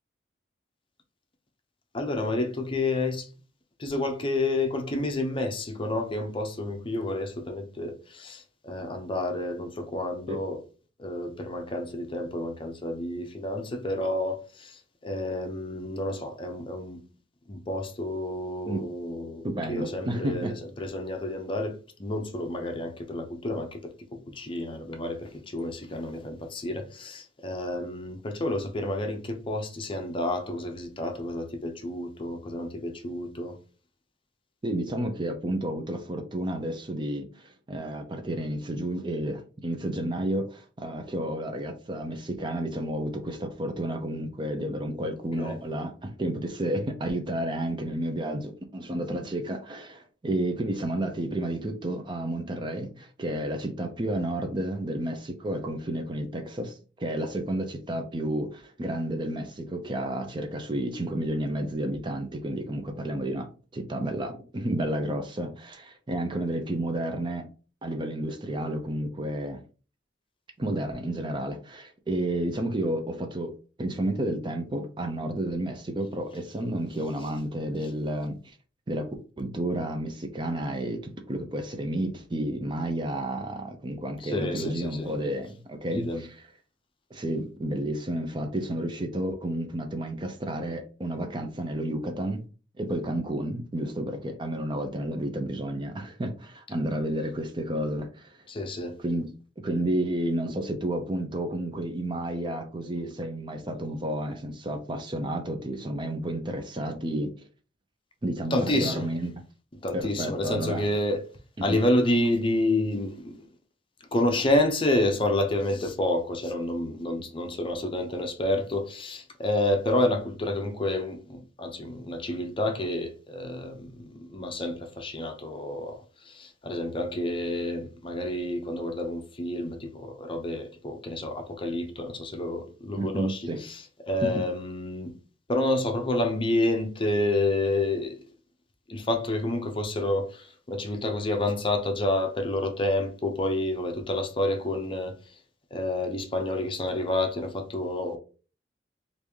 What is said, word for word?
Allora, mi ha detto che hai speso qualche, qualche mese in Messico, no? Che è un posto in cui io vorrei assolutamente eh, andare, non so quando, eh, per mancanza di tempo e mancanza di finanze, però ehm, non lo so, è un, è un- un Mm, posto che ho stupendo. sempre, sempre sognato di andare, non solo magari anche per la cultura, ma anche per tipo cucina, robe varie, perché il cibo messicano mi fa impazzire. Ehm, perciò volevo sapere magari in che posti sei andato, cosa hai visitato, cosa ti è piaciuto, cosa non ti è piaciuto. Sì, diciamo che appunto ho avuto la fortuna adesso di eh, partire inizio, giugno, eh, inizio gennaio, eh, che ho la ragazza messicana, diciamo, ho avuto questa fortuna comunque di avere un Ok, qualcuno là che mi potesse aiutare anche nel mio viaggio. Non sono andato alla cieca e quindi siamo andati prima di tutto a Monterrey, che è la città più a nord del Messico, al confine con il Texas, che è la seconda città più grande del Messico, che ha circa sui cinque milioni e mezzo di abitanti, quindi comunque parliamo di una città bella, bella grossa. È anche una delle più moderne a livello industriale o comunque moderne in generale. E diciamo che io ho fatto principalmente del tempo a nord del Messico, però essendo anch'io un amante del- della cultura messicana e tutto quello che può essere miti, Maya, comunque anche sì, sì, mitologia sì, un sì, po' de... ok? idem. Sì, bellissimo, infatti sono riuscito comunque un attimo a incastrare una vacanza nello Yucatan e poi Cancun, giusto perché almeno una volta nella vita bisogna andare a vedere queste cose. Sì, sì. Quindi, quindi non so se tu appunto comunque i Maya così sei mai stato un po' nel senso appassionato, ti sono mai un po' interessati, diciamo Tantissimo, particolarmente. tantissimo, nel Perfetto, senso allora. che a Mhm. livello di, di conoscenze so relativamente poco, cioè non, non- non- non sono assolutamente un esperto, eh, però è una cultura che comunque, un- anzi una civiltà che mi ha sempre affascinato, ad esempio anche magari quando guardavo un film, tipo robe tipo, che ne so, Apocalipto, non so se lo, lo Mhm, conosci. sì. Ehm, Però non lo so, proprio l'ambiente, il fatto che comunque fossero una civiltà così avanzata già per il loro tempo, poi vabbè, tutta la storia con eh, gli spagnoli che sono arrivati, hanno fatto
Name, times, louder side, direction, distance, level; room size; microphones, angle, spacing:
voice 1, 1.9-3.3 3.8-10.6 11.0-17.0 17.5-23.8 24.1-33.6 45.4-45.6 84.2-85.1 85.9-86.2 98.5-99.0 108.5-109.1 109.8-111.2 111.6-113.4 114.1-135.1 135.5-138.2 138.9-145.3 145.7-148.2, left 1 dB, 30° left, 0.6 m, -29 dB
voice 2, 19.4-20.5 34.6-67.5 67.8-69.6 70.6-73.5 73.8-78.6 78.9-79.1 79.4-86.3 87.1-92.4 92.8-98.4 99.0-99.3 99.6-107.4 108.2-109.3 109.9-110.8 111.6-111.8 133.0-133.6 134.2-134.4, right 1 dB, 25° right, 0.5 m, -31 dB
3.1 x 2.6 x 3.5 m
head